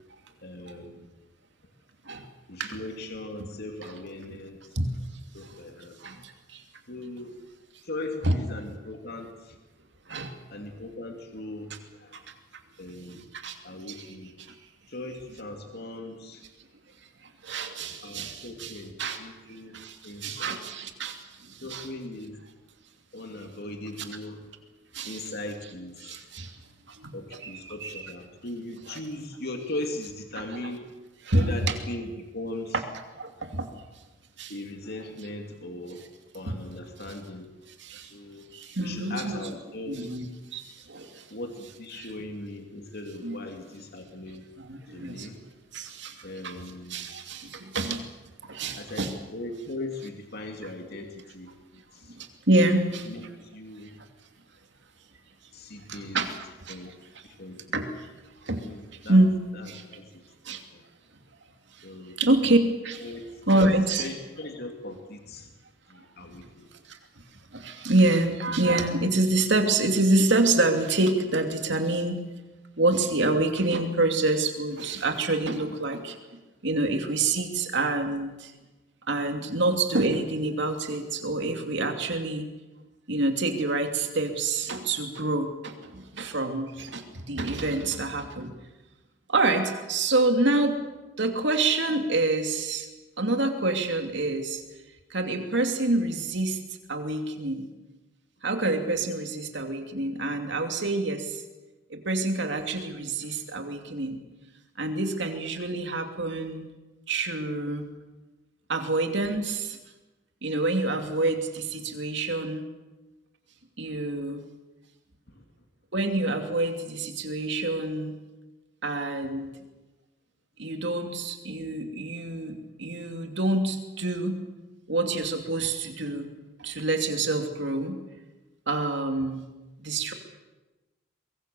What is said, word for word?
um, reflection, self-awareness, stuff like that. So choice plays an important an important role in awakening. Choice transforms our suffering into insight. Suffering is unavoidable, insight is op- is optional. So you choose your choices determine whether the pain becomes a resentment or or an understanding. So we should ask ourselves, what is this showing me instead of why is this happening to me? Um, as I said, choice redefines your identity. It Yeah. makes you see things different, differently. So that's Mm. that's just it. So Okay. choice, All choice, right. choice, choice just completes the awakening. Yeah, yeah. It is the steps. It is the steps that we take that determine what the awakening process would actually look like. You know, if we sit and and not do anything about it, or if we actually, you know, take the right steps to grow from the events that happen. All right. So now the question is another question is, can a person resist awakening? How can a person resist awakening? And I would say yes, a person can actually resist awakening. And this can usually happen through avoidance. You know, when you avoid the situation, you when you avoid the situation and you don't you you you don't do what you're supposed to do to let yourself grow, um destroy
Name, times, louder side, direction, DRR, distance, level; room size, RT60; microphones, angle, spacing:
voice 1, 0.4-1.1 2.5-4.6 5.3-6.0 6.9-7.4 7.8-9.6 10.5-12.2 12.8-13.3 13.6-14.4 14.9-16.5 18.0-20.6 21.6-22.4 23.1-24.5 25.0-26.3 27.1-30.9 31.3-32.8 34.5-36.0 36.3-37.5 38.0-38.5 38.8-40.1 41.3-44.5 44.9-45.4 46.2-47.1 48.7-52.2 53.1-54.0 55.5-56.3 56.7-56.9 57.2-57.8 58.7-59.2 59.5-60.8 61.8-62.2 63.0-63.2 63.5-65.5 65.9-66.7 115.3-115.4 119.4-119.5, left 2 dB, 55° left, 4 dB, 2.7 m, -39 dB
voice 2, 6.0-6.6 8.2-8.4 10.1-10.4 12.9-13.6 13.9-14.0 17.4-19.2 19.7-21.9 24.9-25.2 26.0-26.6 26.9-27.1 27.4-27.5 27.8-28.1 28.9-29.0 30.4-30.6 31.2-31.7 33.2-33.7 34.4-34.5 36.5-36.6 37.8-38.1 38.5-39.4 39.9-40.3 40.5-41.3 42.0-42.1 43.2-43.4 44.6-45.3 45.7-46.5 46.9-48.0 48.4-49.1 52.1-53.1 55.9-56.4 56.6-56.8 57.7-58.1 58.4-58.7 59.0-59.4 59.7-59.8 60.4-60.6 61.7-61.9 62.2-62.6 62.8-63.0 63.5-64.1 66.9-67.0 67.5-72.2 72.8-78.5 79.1-82.5 83.1-88.5 89.3-90.8 91.2-92.9 93.2-94.6 95.1-96.6 96.9-97.7 98.4-101.4 101.9-104.2 104.8-106.7 107.1-107.9 108.7-109.8 110.4-112.7 113.8-114.4 115.9-118.2 118.8-119.5 120.6-124.4 124.9-126.3 126.6-128.0 128.7-129.4 129.8-130.1, right 2 dB, 65° right, 5 dB, 2.8 m, -27 dB
23.5 x 22.5 x 7.0 m, 1.1 s
head